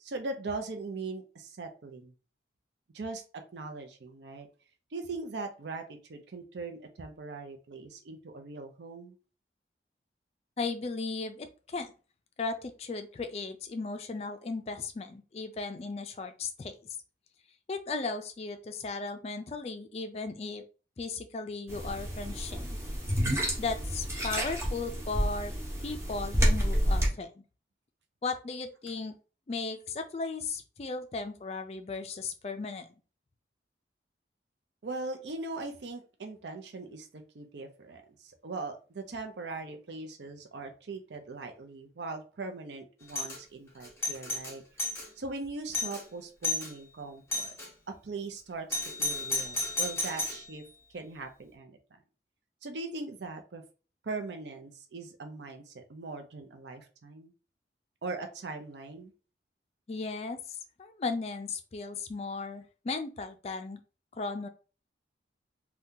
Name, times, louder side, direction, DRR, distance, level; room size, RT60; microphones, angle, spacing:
voice 1, 0.0-2.1 2.9-3.2 3.5-4.5 4.9-9.1 34.8-44.6 45.2-47.5 47.9-50.6 50.9-52.0 52.6-53.6 54.0-57.3 58.0-59.1, right 3 dB, 75° right, 5 dB, 0.5 m, -40 dB
voice 2, 10.6-11.9 12.4-16.7 17.7-20.6 21.0-22.7 23.6-25.5 25.8-27.4 28.2-29.1 29.5-32.9 59.9-63.8 64.1-64.5, left 4 dB, 35° left, 7 dB, 0.3 m, -36 dB
sound 1, 21.7-27.1, equal, 15° right, 0.8 m, -29 dB
Doorbell, 43.1-43.4 43.8-45.1 45.4-45.5 45.7-46.0 46.4-46.7 47.3-47.7 48.7-50.4, left 2 dB, 15° left, 0.8 m, -32 dB
2.7 x 2.2 x 3.6 m, 0.35 s
head